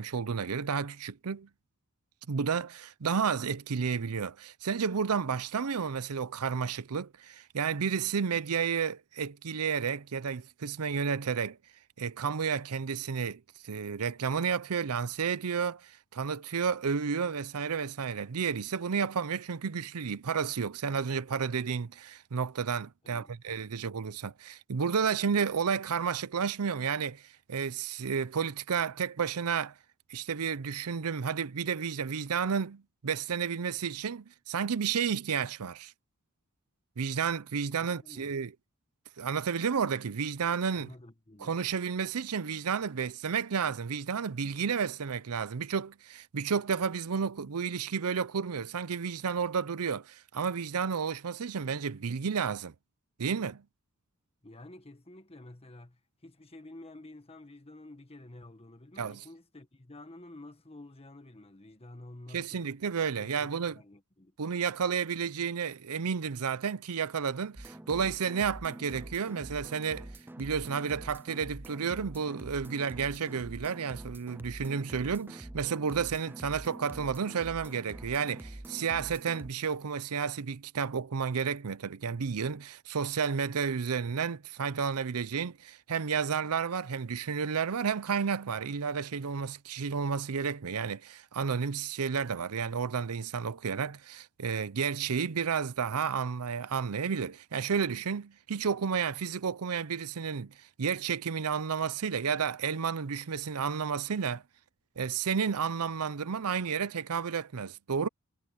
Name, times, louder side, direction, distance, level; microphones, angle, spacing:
voice 1, 0.0-1.5 2.3-11.6 12.0-27.2 27.5-29.7 30.1-35.9 37.0-38.5 39.2-40.9 41.4-52.7 53.2-53.6 59.0-59.2 62.3-63.8 64.4-70.1 70.4-104.4 105.0-108.1, right 6 dB, 80° right, 0.6 m, -31 dB
voice 2, 37.7-38.4 40.7-41.6 54.4-62.7 63.2-64.3, left 1 dB, 25° left, 1.6 m, -50 dB
sound 1, 67.6-79.5, right 1 dB, 10° right, 0.4 m, -45 dB
head